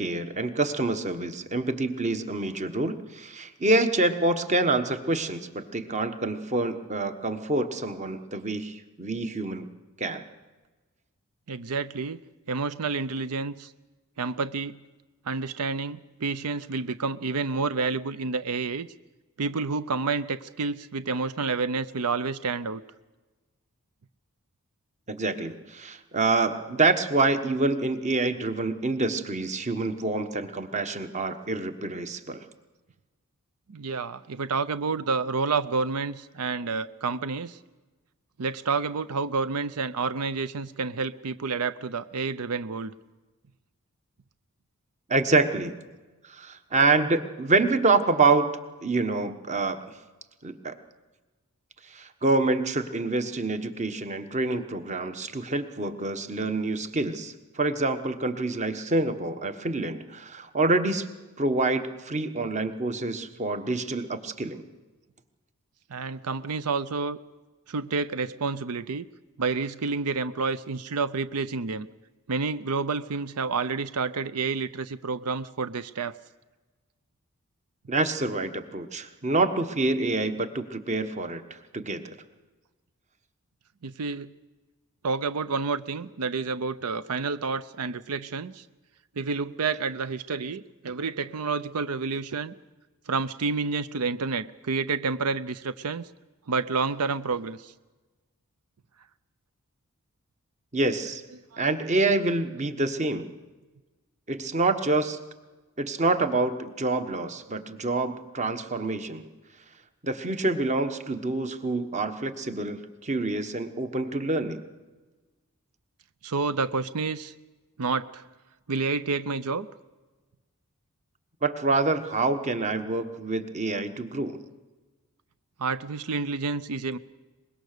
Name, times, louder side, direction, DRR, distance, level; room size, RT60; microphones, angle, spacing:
voice 1, 0.0-9.7 10.0-10.2 25.1-32.4 45.1-45.8 46.3-48.5 48.8-49.8 50.4-50.8 51.9-61.1 61.4-64.6 77.9-81.4 81.7-82.2 100.7-101.2 101.6-103.3 104.3-105.2 105.8-109.2 110.0-114.6 121.4-124.4, right 3 dB, 30° right, 9 dB, 1.2 m, -26 dB
voice 2, 11.5-12.2 12.5-13.7 14.2-14.8 15.3-18.9 19.4-22.8 33.7-37.6 38.4-42.9 65.9-67.2 67.7-69.0 69.4-71.9 72.3-76.2 83.8-84.3 85.0-88.6 89.2-92.5 93.1-96.1 96.5-97.7 101.5-101.6 116.2-117.3 117.8-118.2 118.7-119.7 125.6-127.0, right 4 dB, 85° right, 15 dB, 0.6 m, -29 dB
23.5 x 21.5 x 6.7 m, 1.2 s
head